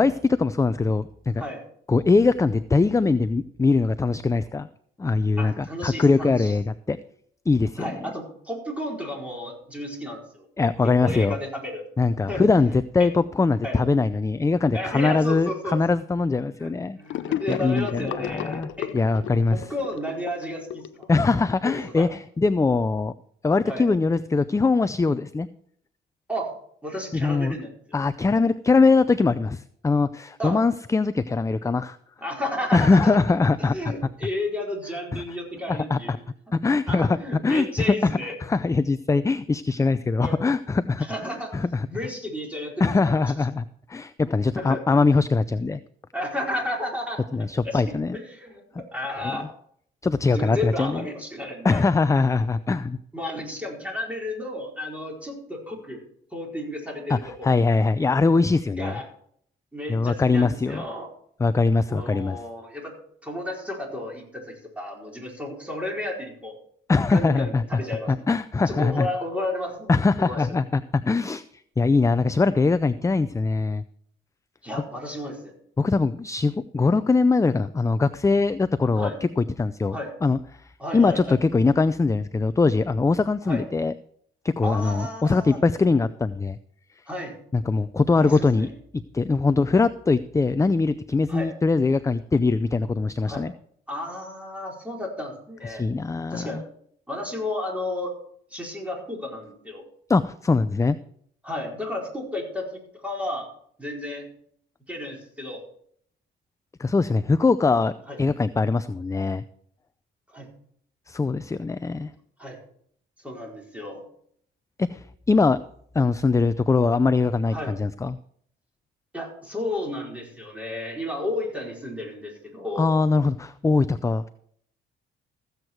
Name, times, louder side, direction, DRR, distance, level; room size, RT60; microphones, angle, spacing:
voice 1, 0.0-1.4 1.9-4.7 5.0-7.0 7.5-8.0 10.6-11.4 12.0-17.0 17.5-19.6 21.1-23.1 23.4-25.5 27.1-27.5 27.9-32.0 32.7-33.9 35.1-35.2 35.7-36.2 36.5-37.2 37.4-41.1 41.5-41.9 42.8-45.8 47.3-48.2 50.0-51.0 51.6-53.0 57.1-59.0 59.9-60.9 61.4-62.4 66.9-67.6 68.1-69.1 69.9-71.4 71.8-73.8 75.8-80.0 80.2-80.4 80.9-83.9 84.4-86.6 87.5-88.7 89.1-93.5 95.7-96.6 100.1-101.0 106.8-107.9 108.2-109.4 111.1-112.1 114.8-115.6 115.9-118.2 122.8-124.3, left 3 dB, 15° left, 13 dB, 0.4 m, -22 dB
voice 2, 5.4-6.5 7.8-10.5 10.8-11.8 12.3-12.5 13.0-13.1 13.6-13.8 14.7-15.8 16.6-18.9 19.5-21.1 21.6-22.1 23.7-23.8 26.3-26.5 26.8-27.7 30.4-30.6 32.2-33.2 33.6-36.2 36.5-36.6 36.9-38.4 40.2-40.4 41.0-43.2 44.6-44.8 46.1-47.8 48.1-49.5 50.3-51.9 53.1-56.0 56.3-57.5 58.8-59.0 59.7-61.1 61.8-62.9 63.2-66.5 67.1-68.3 68.6-69.9 70.2-70.5 74.6-75.6 79.0-79.2 79.9-80.1 80.8-81.4 83.4-83.6 84.6-85.6 87.1-87.3 88.2-88.7 91.3-91.5 93.2-93.4 93.9-95.8 96.3-96.6 97.1-98.1 98.5-99.8 101.4-102.7 103.0-103.5 103.8-104.3 104.9-105.6 108.1-108.2 110.3-110.5 112.0-112.1 112.4-112.6 113.2-114.0 117.5-117.7 119.1-122.9, left 1 dB, 5° right, -1 dB, 4.6 m, -32 dB
Gurgling / Sink (filling or washing), 17.1-21.6, left 12 dB, 75° left, 0.7 m, -33 dB
15.0 x 8.0 x 4.6 m, 0.64 s
cardioid pair, 90°, 20 cm